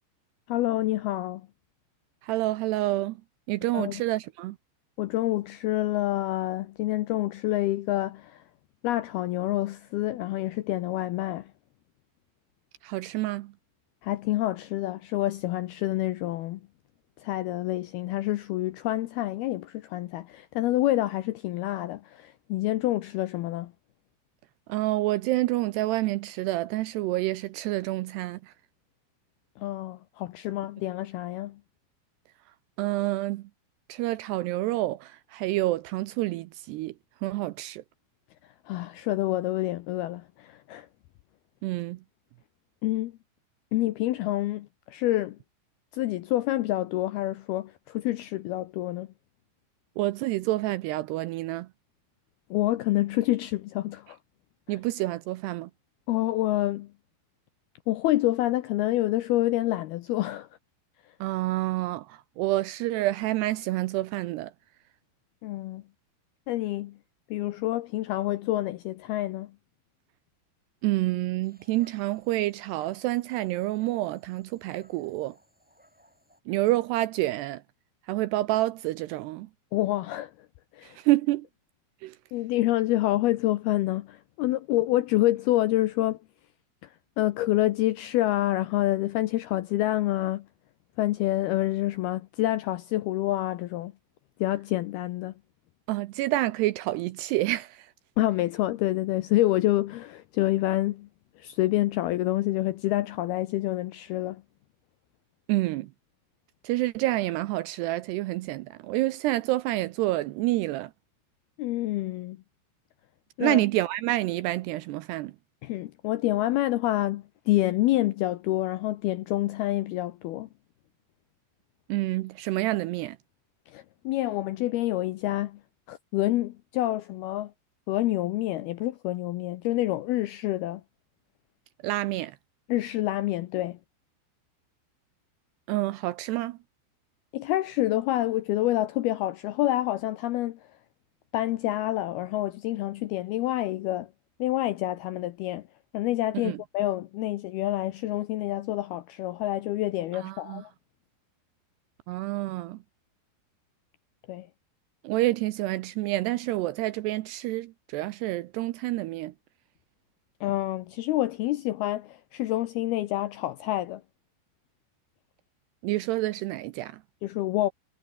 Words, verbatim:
Hello，你好。h e l l o h e l l o 你中午吃嗯，的什么？我中午吃了，今天中午吃了一个辣炒牛肉丝，然后也是点的外卖，好吃吗？还挺好吃的，是我喜欢吃的那种菜的类型。它是属于川菜，应该也不是川菜，但它的味道还是挺辣的。你今天中午吃了什么呢？嗯、我今天中午在外面吃的，但是我也是吃的中餐。哦，好吃吗？点了啥呀？嗯、吃了炒牛肉，还有糖醋里脊，很好吃。啊，说的我都有点饿了。嗯，嗯，你平常是自己做饭比较多，还是说出去吃比较多呢？我自己做饭比较多，你呢？我可能出去吃比较多。你不喜欢做饭吗？我我我会做饭，但可能有的时候有点懒得做。啊、我是还蛮喜欢做饭的。嗯，那你比如说平常会做哪些菜呢？嗯，平常会炒酸菜牛肉末、糖醋排骨、牛肉花卷，还会包包子这种。哇，你听上去好会做饭呢。我那我我只会做，就是说，呃，可乐鸡翅啊，然后番茄炒鸡蛋啊，番茄呃这是什么鸡蛋炒西葫芦啊这种比较简单的。啊，鸡蛋可以炒一切。啊，没错，对对对，所以我就就一般随便找一个东西，就和鸡蛋炒在一起就能吃了。嗯，其实这样也蛮好吃的，而且又很简单。我又现在做饭也做腻了。嗯，那 那你点外卖，你一般点什么饭？我点外卖的话，点面比较多，然后点中餐也比较多。嗯，什么样的面？面我们这边有一家和叫什么和牛面，也不是和牛面，就是那种日式的拉面。日式拉面。对，嗯，好吃吗？一开始的话，我觉得味道特别好吃，后来好像他们搬家了，然后我就经常去点另外一个另外一家他们的店，然后那家店就嗯，没有那家原来市中心那家做的好吃，我后来就越点越少。啊，对，我也挺喜欢吃面，但是我在这边吃主要是中餐的面。嗯，其实我挺喜欢市中心那家炒菜的，你说的是哪一家？就是 Wow。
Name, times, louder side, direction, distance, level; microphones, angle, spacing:
voice 1, 0.5-1.5 3.7-4.0 5.0-8.4 8.8-11.5 14.0-16.6 17.2-23.7 29.6-31.6 38.7-40.9 42.8-43.1 43.7-45.4 45.9-49.1 52.5-54.2 56.1-56.9 57.9-60.5 65.4-65.8 66.5-67.0 67.3-69.5 79.7-80.3 80.7-81.0 82.3-86.2 86.8-90.5 91.0-93.9 94.4-95.3 98.2-101.1 101.4-104.4 111.6-112.4 113.4-113.6 115.6-120.5 123.7-125.6 125.9-127.5 127.9-130.8 132.7-133.8 137.3-140.6 141.3-144.1 144.4-145.7 145.9-150.7 154.3-154.5 160.4-164.0 167.2-167.7, left 16 dB, 80° left, 2.3 m, -27 dB
voice 2, 2.2-3.2 3.5-4.6 12.8-13.5 24.7-28.4 32.8-33.5 33.9-36.9 37.2-37.8 41.6-42.0 50.0-51.7 54.7-55.7 61.2-64.5 70.8-75.4 76.5-77.6 78.1-79.5 80.8-81.5 82.0-82.2 95.9-97.9 105.5-105.9 106.6-110.9 113.4-115.3 121.9-123.2 131.8-132.4 135.7-136.6 146.4-146.6 150.2-150.6 152.1-152.8 155.0-159.3 165.8-167.0, right 17 dB, 80° right, 2.5 m, -28 dB
Dog, 71.4-76.4, equal, ahead, 5.3 m, -61 dB
omnidirectional pair, 5.4 m